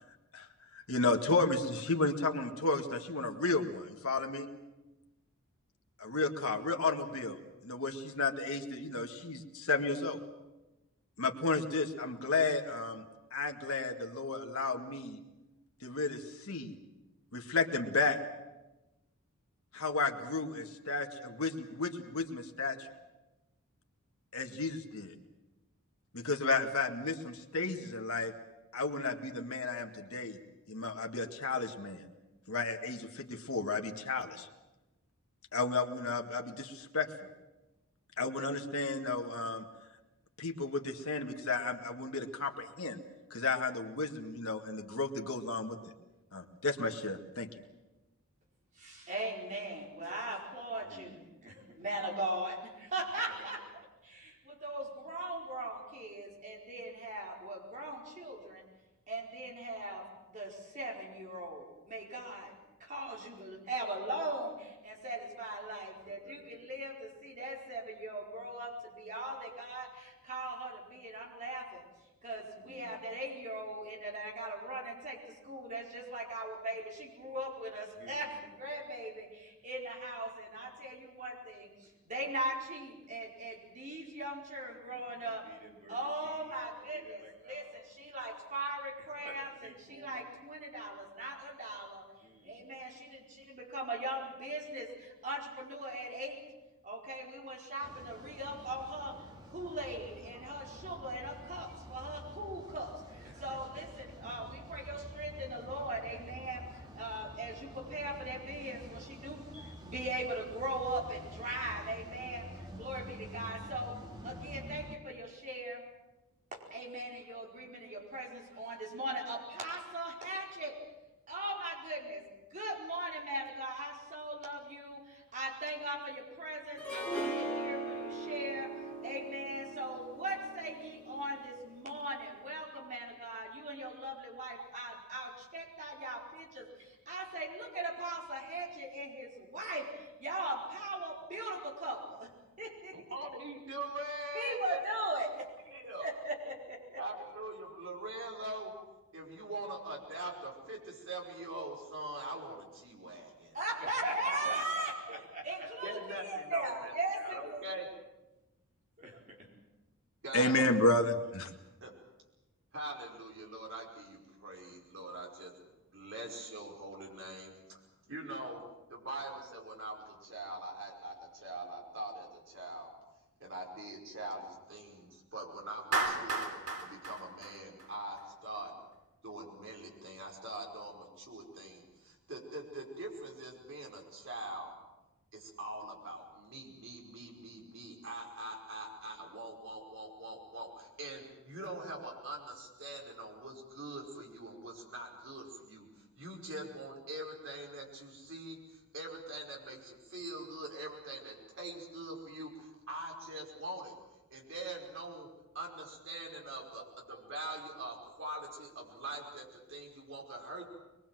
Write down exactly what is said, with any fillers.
You know, Tori, she wasn't talking to Tori stuff. She want a real one. You follow me? A real car, a real automobile. You know, where she's not the age that, you know, she's seven years old. My point is this. I'm glad, um, I'm glad the Lord allowed me to really see, reflecting back, how I grew in stature, wisdom, wisdom and stature, as Jesus did. Because if I, if I missed some stages in life, I would not be the man I am today. You know, I'd be a childish man, right? At the age of fifty-four, right? I'd be childish. I would, I would, I'd be disrespectful. I wouldn't understand, you know, um, people what they're saying to me because I, I, I wouldn't be able to comprehend because I have the wisdom, you know, and the growth that goes along with it. Uh, that's my share. Thank you. Amen. Well, I applaud you, man of God. With those grown, grown kids, and then have, well, grown children, and then have the seven-year-old. May God cause you to have a long and satisfied life, that you can live to see that seven-year-old grow up to be all that God called her to be. And I'm laughing because we have that eight-year-old in that I got to run and take to school. That's just like our baby. She grew up with us, grandbaby, in the house. And I tell you one thing, they not cheap. And, and these young children growing up, oh my goodness. Listen, she likes fiery crabs and she like twenty dollars, not a dollar. Amen. She didn't she didn't become a young business entrepreneur at eight. Okay, we went shopping to re-up on her Kool-Aid and her sugar and her cups for her cool cups. So listen, uh, we pray your strength in the Lord, amen. Uh, as you prepare for that business, when she do be able to grow up and drive, amen. Glory be to God. So again, thank you for your share, amen, and your agreement and your presence on this morning. Apostle Hatchett. Oh my goodness. Good morning, man of God. I so love you. I thank God for your presence. I want to hear for your share. Amen. So what say ye on this morning? Welcome, man of God. You and your lovely wife. I, I checked out y'all pictures. I say, look at Apostle Hatchett and his wife. Y'all a power, beautiful couple. Oh, he do it. He will do it. Hallelujah. Lorenzo. If you want to adopt a fifty-seven-year-old son, I want a G-Wagon. Include me in there. Yes, okay. Amen, brother. Hallelujah, Lord. I give you praise, Lord. I just bless your holy name. You know, the Bible said when I was a child, I acted like a child. I thought as a child, and I did childish things. But when I was to become a man, I started doing manly things. I started doing mature things. The, the, the difference is being a child, it's all about me, me, me, me, me. I, I, I, I, want, want, want, want, want. And you don't have an understanding on what's good for you and what's not good for you. You just want everything that you see, everything that makes you feel good, everything that tastes good for you. I just want it. And there's no understanding of the, of the value of quality of life, that the things you want can hurt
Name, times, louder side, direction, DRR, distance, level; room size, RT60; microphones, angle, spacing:
voice 1, 0.3-4.5 6.0-10.2 11.2-13.0 13.3-15.2 15.8-16.8 17.3-18.2 19.7-22.9 24.3-25.1 26.1-28.3 28.7-30.4 30.7-32.0 32.5-34.5 35.5-37.3 38.2-39.7 40.4-43.0 43.3-45.8 46.3-47.5 160.3-161.5, left 3 dB, 75° left, 4 dB, 2.0 m, -32 dB
voice 2, 48.7-53.7 54.0-58.6 59.1-62.5 62.8-71.9 72.2-96.4 96.8-99.1 99.4-106.6 106.9-114.0 114.2-115.8 116.5-120.8 121.3-122.2 122.5-128.7 129.0-142.3 142.6-142.9 144.3-145.5 146.0-147.0 153.5-157.7 159.0-159.5, right 1 dB, 35° right, -1 dB, 4.8 m, -39 dB
sound 1, 97.8-115.0, equal, 20° right, 2.1 m, -49 dB
Harp, 126.8-131.8, right 2 dB, 5° left, 6.4 m, -40 dB
voice 3, 142.9-144.8 145.2-145.3 145.7-146.1 147.0-148.7 149.1-153.6 154.2-154.5 155.1-155.2 155.8-157.9 160.2-160.7 161.8-161.9 162.7-167.8 168.1-168.6 168.9-172.9 173.4-176.5 176.8-178.7 179.2-184.7 185.3-204.0 204.3-205.3 205.5-210.7, right 1 dB, 60° right, 0 dB, 5.4 m, -43 dB
Clapping, 175.9-178.2, right 3 dB, 90° right, 3.9 m, -34 dB
23.5 x 22.0 x 7.8 m, 1.0 s
head